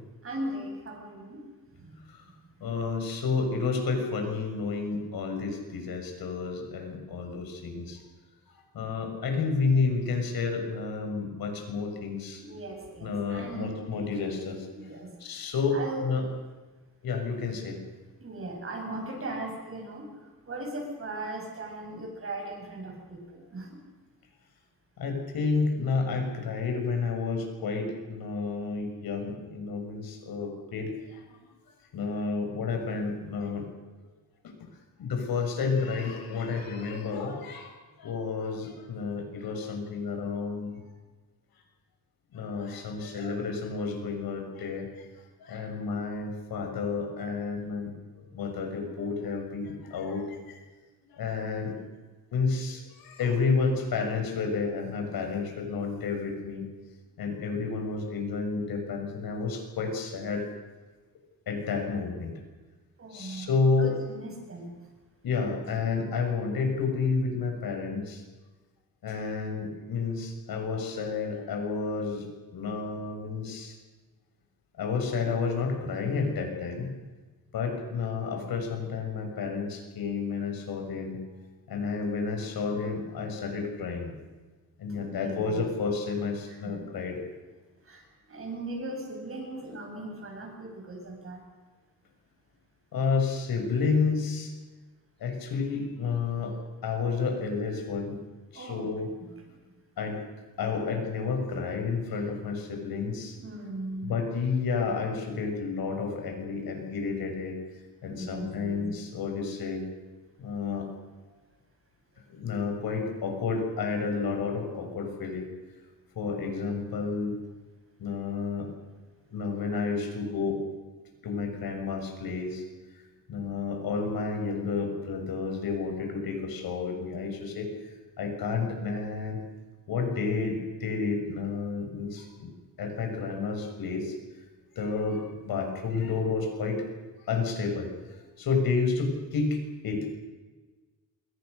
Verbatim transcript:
I'm great. How are you? Uh, so it was quite funny knowing all these disasters and all those things. Uh, I think we need, we can share um, much more things, Yes, yes. uh, much And more disasters. yes, So I uh, yeah, you can share. yeah, I wanted to ask you, you know, what is the first time you cried in front of people? I think now I cried when I was quite uh, young. You know, means uh, wait. Uh, what happened? Uh, the first time crying, what I remember was uh, it was something around uh, some celebration was going on there, and my father and my mother they both have been out, and means everyone's parents were there and my parents were not there with me, and everyone was enjoying with their parents and I was quite sad at that moment. Oh, So I missed them. yeah, and I wanted to be with my parents, and means I was sad. I was no means I was sad. I was not crying at that time, but uh, after some time, my parents came and I saw them, and I when I saw them, I started crying, and yeah, that was the Yeah. first time I s- uh, cried. And did your siblings uh, make fun of you because of that? Uh, siblings, actually, uh, I was the eldest one, Oh, so I, I I never cried in front of my siblings. hmm. But yeah, I used to get a lot of angry and irritated, and Yes, yes. sometimes what do you say, uh, uh, quite awkward. I had a lot, lot of awkward feeling. For example, uh, now when I used to go to my grandma's place, uh, all my younger brothers they wanted to take a shower with me. I used to say I can't, and what they they did uh, means at my grandma's place the bathroom door was quite unstable, so they used to kick it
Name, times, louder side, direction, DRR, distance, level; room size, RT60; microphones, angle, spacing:
voice 1, 0.2-1.4 1.7-1.9 2.3-2.4 12.4-14.1 14.7-15.1 15.7-16.1 18.2-23.8 63.0-63.5 63.8-64.7 85.0-85.6 86.5-86.9 87.8-88.0 88.3-91.4 98.5-98.9 99.5-99.6 103.4-104.2 108.1-108.9 116.3-116.5, right 2 dB, 40° right, 2 dB, 7.7 m, -38 dB
voice 2, 2.6-8.0 8.7-12.4 13.0-14.7 15.2-16.2 17.0-17.8 25.0-31.4 31.9-33.7 34.4-34.6 35.0-40.8 42.3-45.1 45.4-47.9 48.3-50.6 51.1-51.7 52.3-56.7 57.2-60.5 61.5-62.4 63.1-64.0 65.2-68.2 69.0-73.7 74.8-76.9 77.5-81.2 81.7-84.1 84.8-87.2 92.9-94.5 95.2-96.5 96.8-98.2 98.5-99.1 100.0-100.2 100.6-103.4 104.0-107.6 108.0-109.8 110.4-110.9 112.3-115.5 116.1-117.4 118.0-118.7 119.3-120.6 121.2-122.6 123.3-127.7 128.2-129.4 129.9-132.5 132.8-134.2 134.7-136.8 137.3-137.9 138.4-140.1, left 4 dB, 80° left, 4 dB, 6.6 m, -30 dB
29.0 x 23.5 x 6.7 m, 1.2 s
wide cardioid pair, 150°, 35 cm